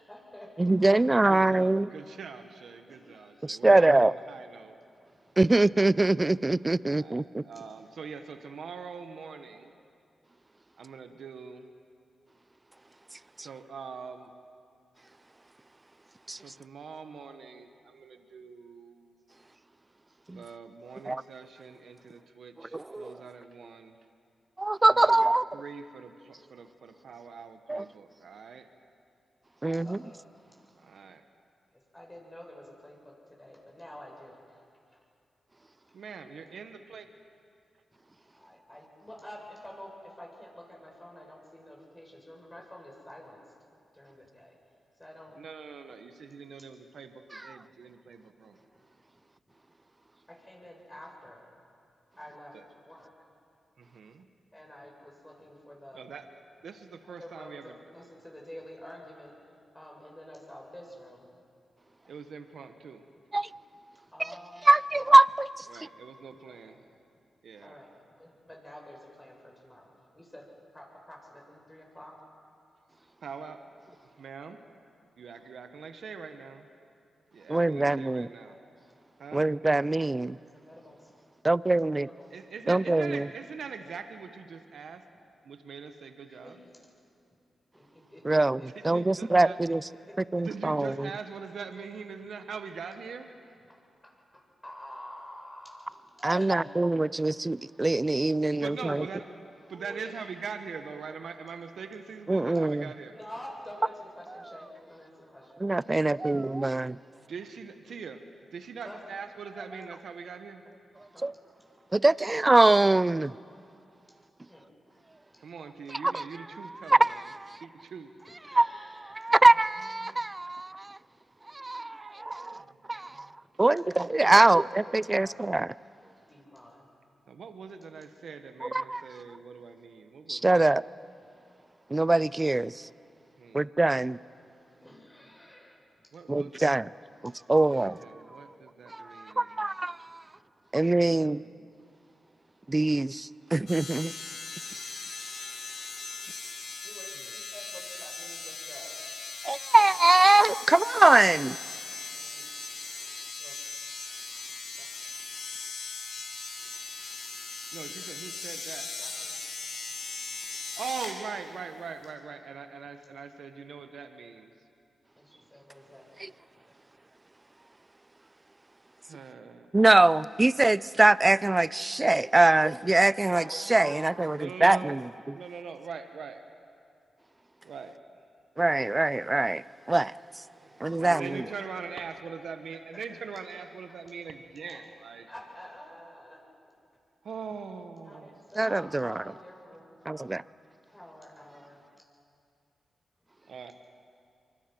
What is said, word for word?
Good night. Good job, Shay. Good job, Shay. We're Shut ending on a up. high note. All right. Um, so yeah, so tomorrow morning I'm gonna do. So um, so tomorrow morning I'm gonna do the morning session into the Twitch. Close out at one, and then I got three for the for the for the Power Hour playbook. All right. Mm-hmm. All right. I didn't know there was a playbook today, but now I do. Ma'am, you're in the play. I, I well, uh, if I'm if I can't look at my phone, I don't see notifications. Remember, my phone is silenced during the day, so I don't. No, no, no, no. You said you didn't know there was a playbook today, but you're in the playbook room. I came in after I left the, work, mm-hmm. and I was looking for the. No, that this is the first the time we ever listened to the daily argument, um, and then I saw this room. It was impromptu. Um, right, there was no plan. Yeah. All right. But now there's a plan for tomorrow. You said approximately three o'clock. Power, ma'am. You act, you're acting like Shay right now. What does that mean? Right huh? What does that mean? Don't play with me. Is, is Don't play with me. Isn't that exactly what you just asked, which made us say good job? Bro, don't get slapped with this freaking phone. Did you just ask what does that mean? Isn't that how we got here? I'm not doing what you was too late in the evening. But, no, but, that, but that is how we got here, though, right? Am I, am I mistaken, Cecil? That's how we got here. No, don't answer the question, Shay. Don't answer the question. I'm not paying that for you, man. Did she, Tia, did she not just ask what does that mean? That's how we got here? Put that down. Come on, Tia. You know, you the truth teller, man. Speak the truth. Boy, you got it out. That big ass car. What was it that I said that made her say, what do I mean? What was Shut it? Up. Nobody cares. Hmm. We're done. What We're done. It? It's over. What does that mean? I mean, these. Come on. No, she said, who said that? Oh, right, right, right, right, right. And I and I and I said, you know what that means? No, he said, stop acting like Shay. Uh, you're acting like Shay, and I said, what does no, that no, mean? No, no, no, right, right, right, right, right, right. What? What does that and mean? And then you turn around and ask, what does that mean? And then you turn around and ask, what does that mean again? Right? Oh. Shut up, Dorado. How's that? All right.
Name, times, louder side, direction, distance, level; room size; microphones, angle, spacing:
voice 1, 0.0-0.7 2.9-3.5 29.8-30.2 31.7-34.6 34.9-35.0 38.4-43.4 43.9-44.6 45.0-45.3 50.3-51.4 52.2-53.1 54.5-56.0 57.2-59.4 59.7-61.3 64.1-65.0 66.5-66.7 67.6-67.9 68.2-72.2 75.9-76.0 78.3-78.6 80.5-81.2 81.9-82.4 86.3-86.6 87.7-88.3 88.6-89.0 89.4-89.7 90.0-90.5 93.7-96.1 96.3-96.9 98.8-99.0 100.0-100.3 102.5-102.7 103.1-105.6 107.0-107.3 108.8-109.0 111.1-111.4 114.5-114.7 118.4-119.3 121.6-121.9 123.8-125.4 126.3-126.9 134.8-135.8 146.8-149.0 149.8-149.9 150.3-150.4 152.2-152.5 153.4-153.6 154.8-154.9 159.0-159.4 165.2-166.3 173.3-174.3 174.6-175.1 180.6-181.5 183.1-183.2 184.7-184.8 185.3-186.4 188.0-190.4 190.9-191.8, left 1 dB, 15° left, 7.7 m, -48 dB
voice 2, 0.6-1.9 3.4-4.1 5.4-7.4 13.4-13.5 16.3-16.4 20.3-20.4 21.1-21.2 22.7-23.2 24.6-25.4 27.7-27.8 29.6-30.0 63.3-63.5 64.7-65.7 77.5-78.3 79.3-80.4 81.4-82.1 82.7-83.3 88.2-89.8 90.3-90.9 96.2-99.0 102.3-102.9 105.6-107.0 111.2-111.3 111.9-113.3 116.0-116.2 116.9-117.6 118.5-118.7 119.1-121.0 121.5-123.3 123.6-125.7 128.6-129.0 130.3-130.8 131.9-132.9 133.5-134.2 136.3-136.9 137.2-138.0 138.9-140.2 140.7-141.4 142.7-144.1 149.4-151.6 166.2-166.3 169.7-175.0 178.6-179.6 179.9-180.1 180.8-181.2 188.6-189.1 190.1-190.4, right 2 dB, 25° right, 0.5 m, -23 dB
voice 3, 1.2-4.8 6.9-9.7 10.8-11.7 13.4-14.3 16.4-19.2 20.3-24.0 24.9-28.7 30.8-31.3 35.9-37.1 45.3-48.6 52.5-52.6 53.8-54.3 55.9-56.3 56.6-57.8 62.1-63.1 65.7-66.8 67.4-67.8 73.2-73.6 74.0-74.6 75.2-76.7 77.3-78.6 79.2-79.5 82.3-85.1 85.4-86.6 88.6-89.6 90.4-93.3 98.6-99.4 99.7-103.2 107.3-108.2 108.5-110.6 115.4-117.3 117.6-118.1 121.9-123.3 127.3-130.6 133.4-133.7 136.1-136.7 137.8-139.6 141.1-141.8 147.1-147.3 157.7-159.0 160.7-164.5 169.0-169.7 174.4-174.9 175.3-176.4 177.6-178.0 180.5-185.3 187.2-188.4 193.5-193.7, right 5 dB, 75° right, 1.2 m, -43 dB
sound 1, 143.7-161.1 162.0-162.1, left 3 dB, 80° left, 5.5 m, -39 dB
25.0 x 24.0 x 6.1 m
cardioid pair, 55°, 0 cm